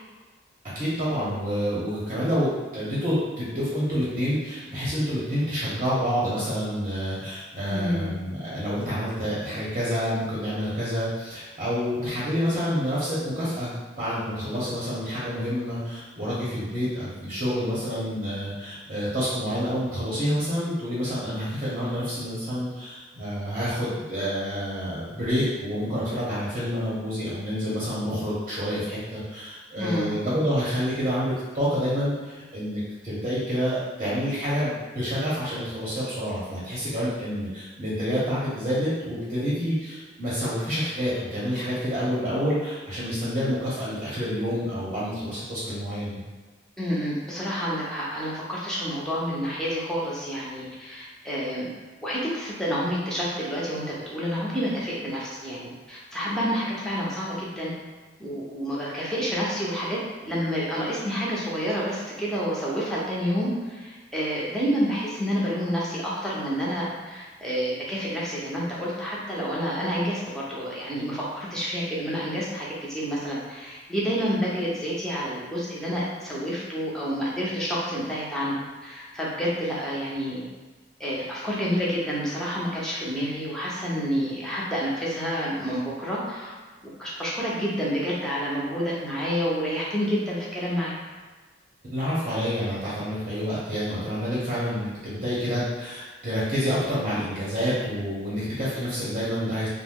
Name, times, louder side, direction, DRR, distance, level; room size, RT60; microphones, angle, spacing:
voice 1, 0.7-13.7 14.0-46.2 91.9-99.7, equal, 35° right, -9 dB, 0.7 m, -28 dB
voice 2, 7.7-8.1 29.8-30.1 46.8-51.7 52.0-57.7 58.2-80.4 81.0-86.5 86.8-90.9, equal, 5° left, -7 dB, 0.6 m, -29 dB
2.7 x 2.0 x 3.5 m, 1.3 s
head